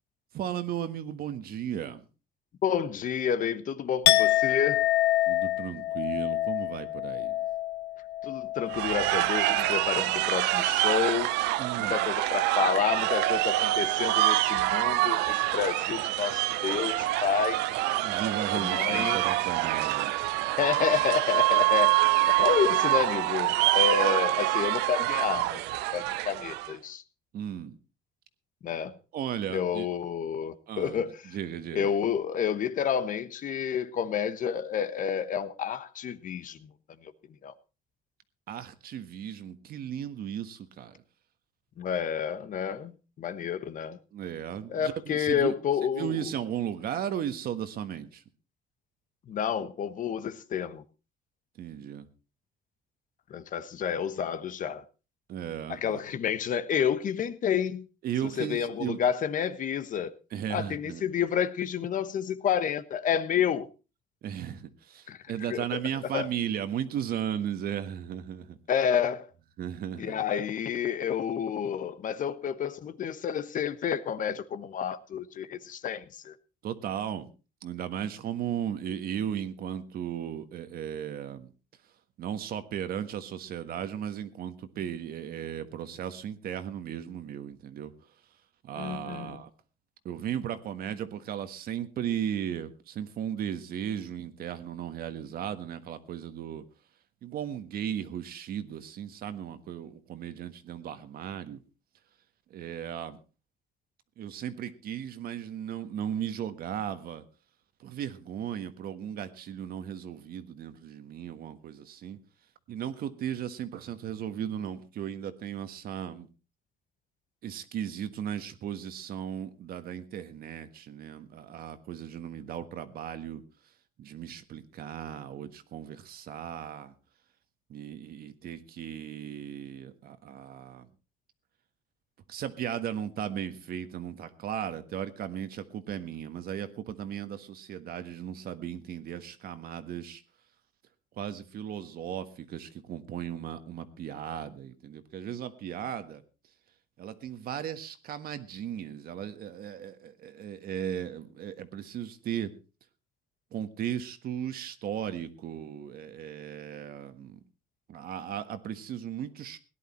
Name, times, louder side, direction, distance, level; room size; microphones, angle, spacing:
voice 1, 0.3-2.1 5.3-7.4 11.6-12.0 18.0-20.2 27.3-27.8 29.1-29.9 30.7-31.9 38.5-41.0 44.1-45.5 45.9-48.2 51.6-52.1 55.3-56.0 58.0-59.0 60.3-61.0 64.2-68.6 69.6-70.2 76.6-77.3 77.6-81.5 82.2-87.9 88.6-89.5 90.0-96.6 97.2-101.6 102.5-103.2 104.2-107.2 107.8-112.2 112.7-116.3 117.4-123.4 124.0-126.9 127.7-130.9 132.3-140.2 141.2-146.2 147.0-152.5 153.5-157.4 157.9-159.6, right 9 dB, 60° right, 1.5 m, -36 dB
voice 2, 2.6-4.8 8.2-11.3 11.8-17.6 18.5-19.2 20.6-22.0 22.4-25.6 25.9-27.0 28.6-29.0 29.5-31.4 31.7-37.1 37.4-37.5 41.8-44.0 44.7-46.3 49.3-50.8 53.3-54.8 55.7-57.8 58.2-60.2 60.5-63.7 65.1-65.2 65.5-65.8 66.1-66.3 68.7-69.3 70.0-76.3 88.8-89.4, left 8 dB, 50° left, 1.2 m, -29 dB
Chink clink, 4.1-10.0 10.3-10.7, left 14 dB, 75° left, 0.7 m, -27 dB
sound 1, 8.7-26.7, right 17 dB, 90° right, 0.6 m, -26 dB
17.5 x 11.0 x 4.4 m
cardioid pair, 110°, 17 cm